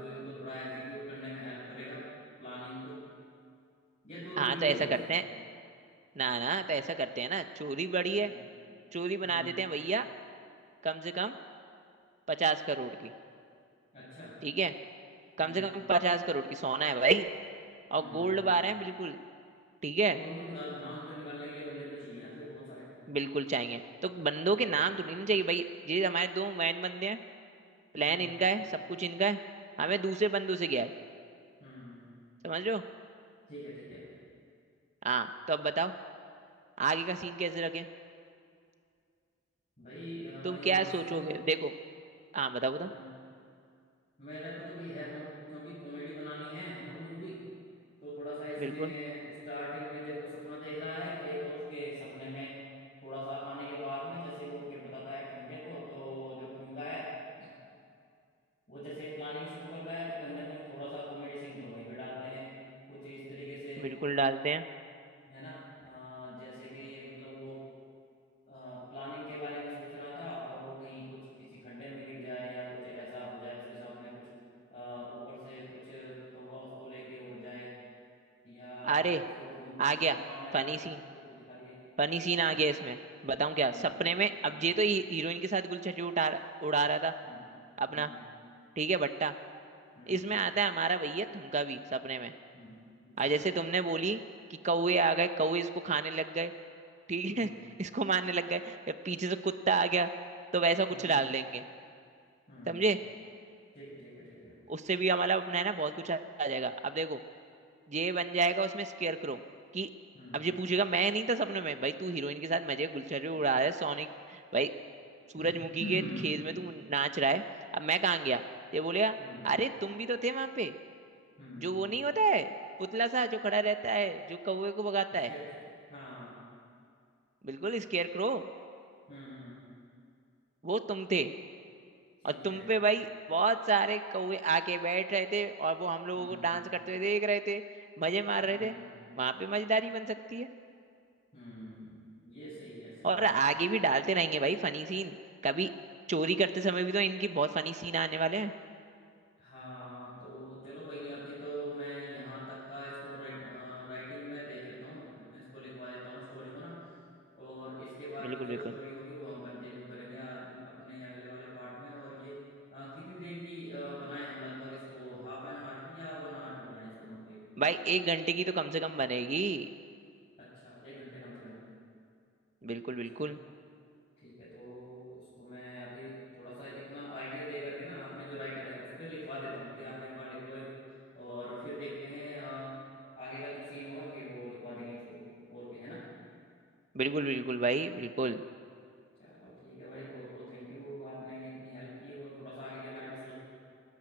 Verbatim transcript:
तो थोड़ा एग्जीक्यूट करने में हेल्प करेगा, प्लानिंग को। या दो हाँ तो ऐसा चीज़ें करते हैं। ना ना तो ऐसा करते हैं ना, चोरी बड़ी है, चोरी बना देते हैं हम्म। भैया कम से कम पचास करोड़ की। अच्छा। ठीक है, कम से हम्म। कम पचास करोड़ की, सोना है भाई, और गोल्ड हम्म। बार है बिल्कुल। ठीक है, तो हम निकाल, हाँ तो निकालने के लिए बंदे तो चाहिए ना फिर बहुत सारे। बिल्कुल चाहिए, तो बंदों के नाम तो नहीं चाहिए भाई, ये हमारे दो मैन बंदे हैं, प्लान हम्म। इनका है, सब कुछ इनका है, हमें दूसरे बंदों से क्या है, हम्म। समझ रहे हो। ठीक है ठीक है। हाँ तो अब बताओ आगे का सीन कैसे रखें, भाई तुम हमारे क्या पास तो, सोचोगे देखो। हाँ बताओ बताओ। हम्म, मेरे को तो ये है, हम क्योंकि कॉमेडी बनानी है हॉरर मूवी, तो थोड़ा सा बिल्कुल। इसमें स्टार्टिंग में जब वो सपना देख रहा है तो एक बार उसके सपने में थोड़ा सा आने के बाद में जैसे वो फिर बताता है खींटे को, तो जो खूंटा है वो जैसे प्लानिंग शुरू करता है, तो कहीं ना कहीं थोड़ा सा कॉमेडी सीन तो वहीं पे डालते हैं कुछ इस तरीके से, बिल्कुल डालते हैं। है ना। अ, जैसे कि मतलब वो प्लानिंग के बारे में सोच रहा था और वो कहीं कुछ किसी खड्डे में गिर जाए या कुछ ऐसा हो जाए उसके साथ में, कुछ अ, ऊपर से कुछ लोहा उसको लेके उड़ जाए, या अरे फिर कहीं आ गया, नीचे पानी आ फनी जाए सीन, उसको दिखा के। फनी सीन आ गया इसमें। बताऊं क्या, हम्म। सपने में अब ये तो ही- हीरोइन के साथ गुलछटी उठा उड़ा रहा था हम्म। अपना, हम्म। ठीक है भट्टा, हम्म। इसमें आता है हमारा भैया ठुमका भी सपने में। हम्म। आज अच्छा। जैसे तुमने बोली कि कौवे आ गए, कौवे इसको खाने लग गए, ठीक है हम्म। इसको मारने लग गए, या पीछे से कुत्ता आ गया, तो वैसा कुछ हम्म। डाल देंगे, हम्म। समझे। ठीक है ठीक है ठीक है। उससे भी हमारा अपना है ना बहुत कुछ आ आ जाएगा। अब देखो ये बन जाएगा उसमें स्केयर करो कि अब ये हम्म। पूछेगा मैं नहीं था सपने में, भाई तू हीरोइन के साथ मजे गुलछटी उड़ा रहा है सोनिक, भाई सूरजमुखी के खेत में तू नाच रहा है, अब मैं कहाँ गया, ये बोलेगा हम्म। अरे तुम भी तो थे वहां पे, जो वो हम्म। नहीं होता है पुतला सा जो खड़ा रहता है जो कौवे को भगाता है, अच्छा अच्छा। हाँ। बिल्कुल स्केयर करो, हम्म। हम्म। वो तुम थे, और ठीक तुम है। पे भाई बहुत सारे कौवे आके बैठ रहे थे और वो हम लोगों को हम्म। डांस करते हुए देख रहे थे, मजे मार रहे थे, हम्म। वहां पे मजेदारी बन सकती है। हम्म। ये सही है, और सही है। आगे भी डालते रहेंगे भाई फनी सीन, कभी चोरी करते समय भी तो इनकी बहुत फनी सीन आने वाले हैं। हाँ तो चलो कोई नहीं, अभी तो मैं यहाँ तक का इसको राइट राइटिंग में देख लेता हूँ, इसको लिखवा लेता हूँ स्टोरी को ना, और इसके बाद की बिल्कुल जो बिल्कुल। स्टोरी होगी वो हम कंटिन्यू करेंगे आ, अपने अगले वाले पार्ट में। और ये अ, कितनी देर की अ, बनाए हम, लगभग इसको हाफ एन आवर की या वन आवर की बनाए इसको कंप्लीट। भाई एक घंटे की तो कम से कम बनेगी। अच्छा, एक घंटे कम से कम। बिल्कुल बिल्कुल। चलो ठीक है, तो इसको मैं अभी थोड़ा सा इतना आइडिया दे करके ना अपने जो राइटर है उस पर लिखवा देता हूँ कि आप एक बार लिख लो एक, और फिर देखते हैं अ, आगे का जो सीन होगा फिर वो लिखवा देंगे इसको बोल के, है ना। बिल्कुल बिल्कुल भाई बिल्कुल। चलो ठीक है भाई, बहुत बहुत थैंक यू, आपने इतनी हेल्प की और थोड़ा सा आगे के बारे में सोच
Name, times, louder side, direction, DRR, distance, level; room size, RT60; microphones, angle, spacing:
voice 1, 0.0-2.0 2.4-3.0 4.0-4.9 8.2-8.4 9.2-9.5 13.9-14.3 15.4-15.6 17.9-18.4 20.1-22.9 24.6-24.8 27.9-28.2 31.6-32.0 33.5-34.0 39.8-41.3 42.8-43.1 44.2-47.4 48.0-52.5 53.0-57.1 57.4-57.5 58.7-62.5 62.9-63.9 65.3-67.6 68.5-74.3 74.7-77.7 78.4-79.8 80.1-80.8 81.1-81.8 82.4-82.6 83.7-83.8 84.5-84.6 87.2-87.4 87.8-88.2 90.0-90.2 92.5-93.3 97.2-97.6 100.9-101.2 102.5-102.9 103.7-104.5 110.1-110.4 113.3-113.4 115.3-115.5 115.8-116.4 119.2-119.5 121.4-121.7 125.1-125.4 125.9-126.3 129.1-129.5 132.2-132.7 136.1-136.5 138.4-138.9 141.3-143.3 149.4-156.8 157.3-162.4 162.7-167.4 170.4-171.6 173.1-173.4 174.2-180.7 181.1-182.7 183.2-185.2 185.5-186.0 189.2-193.3, equal, 35° left, -10 dB, 7.9 m, -43 dB
voice 2, 4.4-5.2 6.1-8.3 8.9-10.1 10.8-11.3 12.3-13.1 14.4-14.7 15.4-17.3 17.9-19.2 19.8-20.2 23.1-27.2 27.9-29.4 29.8-30.9 32.4-32.8 35.0-35.9 36.8-37.9 40.4-41.7 42.3-42.9 48.6-48.9 63.8-64.6 78.8-79.2 79.8-80.2 80.5-81.0 82.0-83.0 83.2-87.1 87.8-88.1 88.8-89.3 90.1-92.3 93.2-94.2 94.5-96.5 97.1-97.5 97.8-100.1 100.5-101.6 102.7-103.0 104.7-107.2 107.9-109.4 109.7-109.9 110.3-114.7 115.3-117.4 117.7-118.4 118.7-119.2 119.4-120.7 121.6-122.5 122.8-125.3 127.4-128.4 130.6-131.3 132.2-137.6 138.0-138.7 139.2-140.5 143.0-145.2 145.4-145.7 146.1-148.5 158.2-158.7 167.6-169.7 172.6-173.4 186.9-188.4, right 4 dB, 35° right, 10 dB, 0.9 m, -30 dB
27.5 x 14.0 x 8.8 m, 2.3 s
head